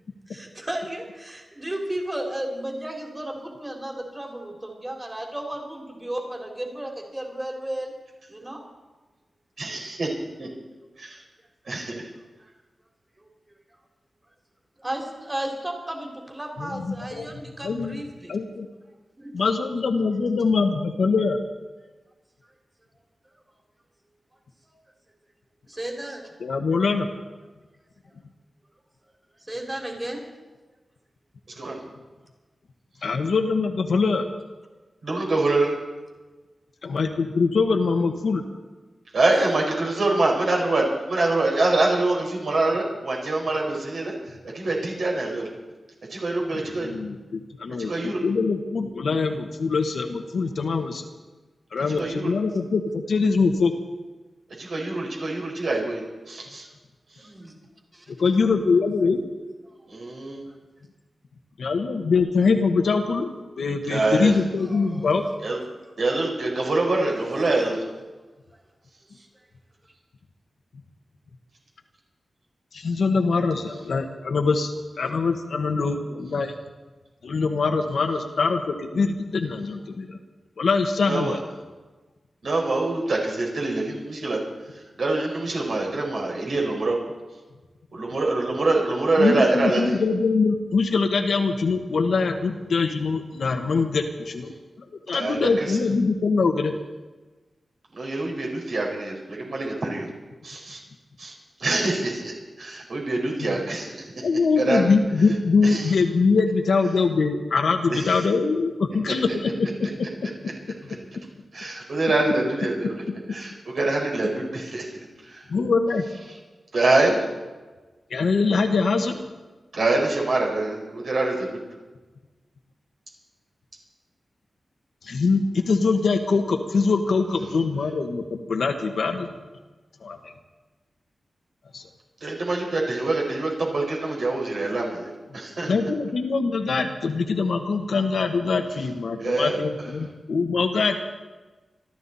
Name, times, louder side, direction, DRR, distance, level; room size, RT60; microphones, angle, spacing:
voice 1, 0.3-7.9 8.3-8.6 14.8-18.3 19.2-19.3 25.7-26.2 29.5-30.2 57.2-57.5 57.9-58.0 64.7-65.1 67.2-67.6, right 1 dB, 20° right, 0 dB, 3.3 m, -34 dB
voice 2, 9.6-10.1 10.4-10.5 11.0-11.2 11.7-12.1 31.6-31.8 35.0-35.7 39.1-45.5 46.1-46.9 47.8-48.2 52.0-52.3 54.6-56.7 57.2-57.3 59.9-60.4 63.9-64.4 65.4-65.6 66.0-67.8 81.0-81.4 82.4-84.4 84.7-87.0 87.9-90.0 95.1-95.8 97.9-100.1 100.4-100.8 101.2-101.3 101.6-104.3 104.5-104.9 105.6-105.9 107.9-108.2 111.5-113.0 113.3-115.4 116.7-117.3 119.7-121.6 132.2-135.9 139.2-139.6, right 2 dB, 70° right, -2 dB, 5.1 m, -25 dB
voice 3, 16.6-17.3 17.6-18.0 18.3-18.7 19.3-21.4 26.4-27.1 33.0-34.2 36.8-38.4 46.6-51.1 51.7-53.7 58.1-59.2 61.6-63.3 63.6-65.3 72.7-76.5 77.2-80.2 80.6-81.4 89.2-94.5 95.1-96.7 103.4-103.5 104.2-110.3 112.4-112.5 115.5-116.0 118.1-119.2 125.0-129.3 130.0-130.2 131.7-131.8 135.7-141.0, left 4 dB, 75° left, 4 dB, 1.5 m, -23 dB
27.0 x 12.5 x 4.2 m, 1.2 s
wide cardioid pair, 100°, 0 cm